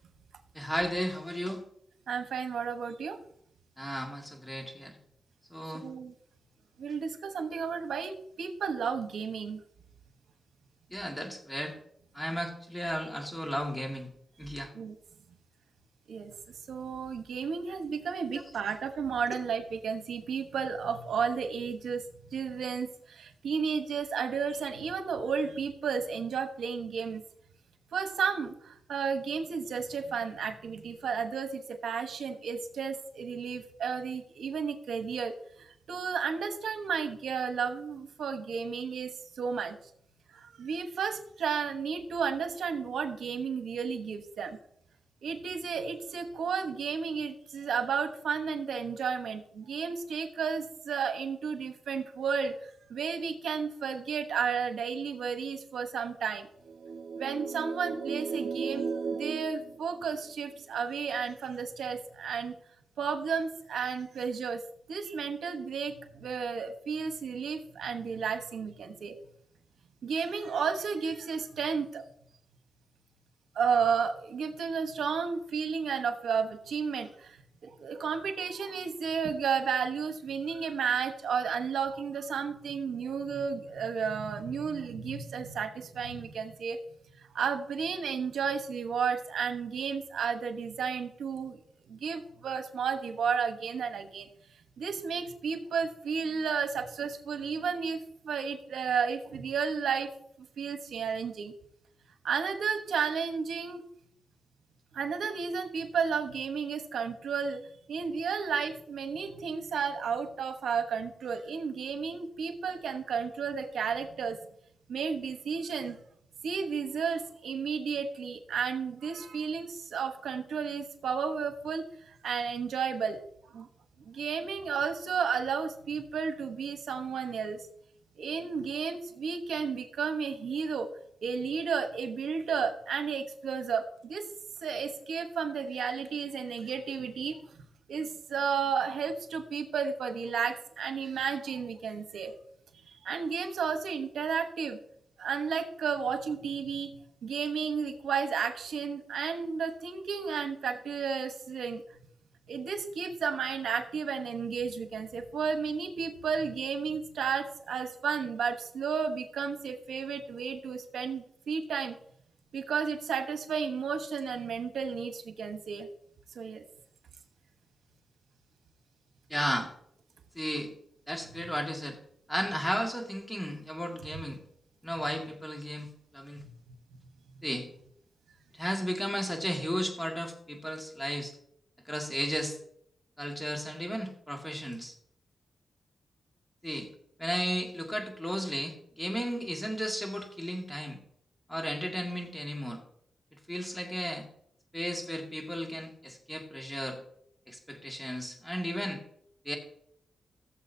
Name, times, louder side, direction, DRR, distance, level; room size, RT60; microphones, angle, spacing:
voice 1, 0.5-1.7 3.8-5.0 5.5-5.9 10.9-11.8 12.1-14.1 14.4-14.7 169.3-169.7 170.3-170.7 171.1-172.0 172.3-174.4 174.8-176.4 177.4-177.7 178.5-181.4 181.8-182.6 183.2-184.9 186.6-186.9 187.2-191.0 191.5-192.8 193.3-194.3 194.7-197.0 197.5-199.0 199.4-199.6, equal, 5° left, 2 dB, 1.9 m, -34 dB
voice 2, 2.1-3.2 5.8-6.1 6.8-9.6 14.7-14.9 16.1-16.3 16.7-22.0 22.3-27.2 27.9-39.8 40.3-44.6 45.2-52.5 52.9-56.5 57.2-62.5 63.0-64.6 64.9-69.1 70.0-72.0 73.5-77.4 77.8-86.8 87.3-91.6 91.9-94.3 94.8-100.1 100.6-101.5 102.2-103.8 104.9-107.6 107.9-114.4 114.9-116.0 116.4-123.2 123.5-123.7 124.1-127.6 128.2-130.9 131.2-134.3 134.6-137.5 137.9-142.3 142.9-144.8 145.2-146.9 147.2-151.8 152.5-162.0 162.5-165.9 166.3-166.6 176.4-176.5, right 6 dB, 85° right, 7 dB, 1.0 m, -32 dB
sound 1, 56.6-60.5, right 5 dB, 60° right, 0.4 m, -35 dB
17.0 x 7.2 x 2.7 m, 0.72 s
cardioid pair, 95°, 0 cm